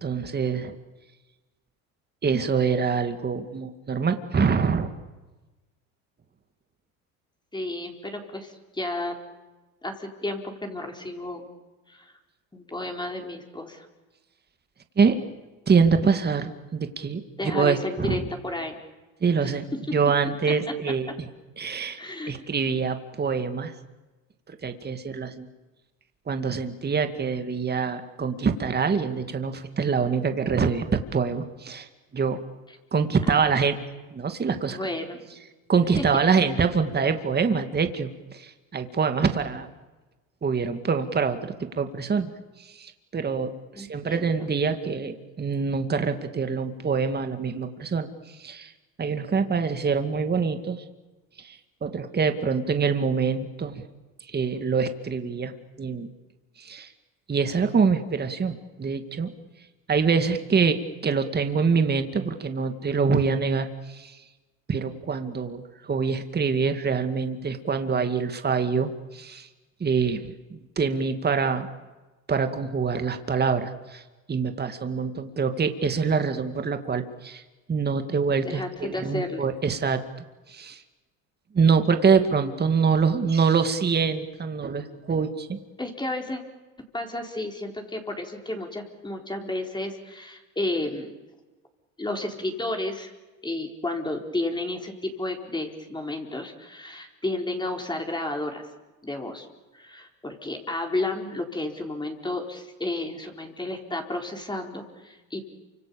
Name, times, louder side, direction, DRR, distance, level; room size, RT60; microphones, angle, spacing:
voice 1, 0.0-0.8 2.2-4.9 15.0-15.2 15.7-18.2 19.2-19.6 19.9-21.1 21.6-22.0 22.3-23.7 24.5-25.5 26.3-31.9 32.1-32.4 32.9-33.8 34.1-34.8 35.7-39.7 40.4-42.3 42.6-48.7 49.0-50.8 51.4-53.8 54.3-55.5 55.8-56.1 56.6-56.9 57.3-59.3 59.9-64.2 64.7-69.5 69.8-71.7 72.3-74.0 74.3-77.4 77.7-80.0 80.5-80.8 81.5-85.6, right 5 dB, 25° right, 7 dB, 2.3 m, -25 dB
voice 2, 7.5-9.2 9.8-11.5 11.9-12.1 12.5-13.9 17.4-18.8 19.4-20.0 22.0-22.4 33.2-33.5 34.7-35.2 36.0-36.1 43.8-44.5 78.4-79.5 85.8-86.4 86.9-91.1 92.0-93.1 93.4-98.7 99.0-99.5 99.7-105.4, left 2 dB, 10° left, 2 dB, 4.3 m, -32 dB
28.5 x 26.0 x 7.1 m, 1.2 s
supercardioid pair, 100°, 41 cm